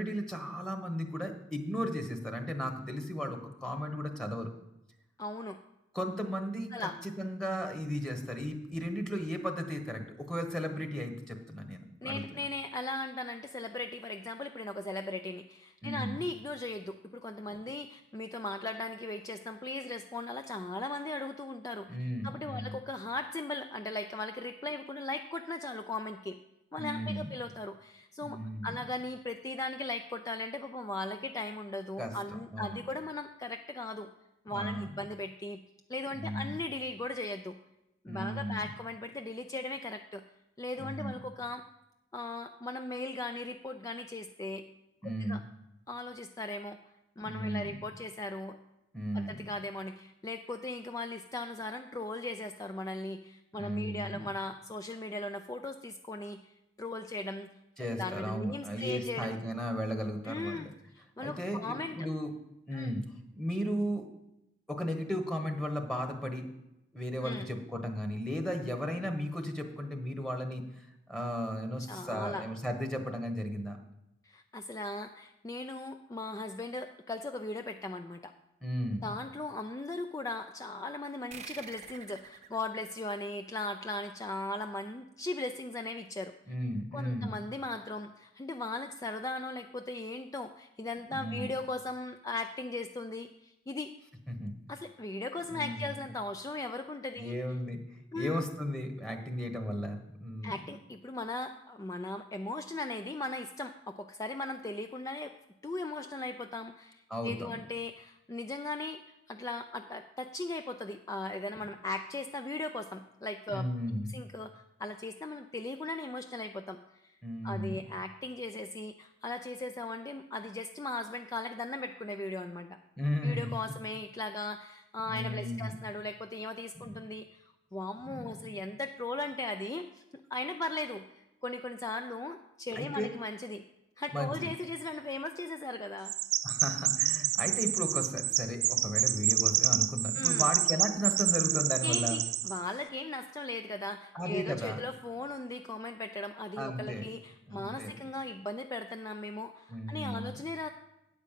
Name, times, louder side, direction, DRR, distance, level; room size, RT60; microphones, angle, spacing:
voice 1, 0.0-4.5 5.9-12.2 15.8-16.2 21.9-22.8 26.8-27.3 28.2-28.8 32.0-32.8 34.5-34.9 36.1-36.6 38.1-38.6 40.8-41.3 45.0-45.4 47.2-47.7 48.9-49.4 53.6-54.3 57.8-60.7 61.2-62.3 62.7-63.0 63.3-64.0 64.7-66.5 66.9-73.8 78.6-79.1 86.5-87.3 91.1-91.5 94.3-94.5 95.5-95.9 97.2-100.6 107.1-107.6 113.5-114.2 117.2-117.8 123.0-123.5 125.1-125.8 126.7-127.0 128.0-128.5 132.7-133.1 134.1-134.5 136.4-142.2 144.1-144.8 146.6-147.0 147.5-148.0 149.7-150.4, equal, 5° left, 4 dB, 1.0 m, -35 dB
voice 2, 5.2-5.6 6.7-7.0 12.0-26.4 26.7-34.1 34.5-35.6 35.9-37.6 38.0-40.2 40.6-41.6 42.1-44.7 45.0-45.4 45.9-46.8 47.2-48.6 49.1-56.5 56.8-57.5 58.0-59.4 60.3-60.7 60.9-62.1 62.7-62.9 67.2-67.5 71.9-72.4 74.2-78.3 79.0-86.3 86.9-93.9 94.7-97.3 98.1-98.4 100.4-105.3 105.6-109.0 109.3-113.7 114.1-116.8 117.4-122.8 123.2-130.0 130.3-133.6 134.0-136.1 140.1-140.4 141.8-150.7, left 2 dB, 20° left, 7 dB, 0.3 m, -38 dB
sound 1, 81.3-84.3, right 6 dB, 40° right, 0.7 m, -49 dB
Chirp tweet, 136.1-142.6, right 14 dB, 65° right, 0.4 m, -28 dB
9.3 x 5.1 x 7.4 m, 0.90 s
head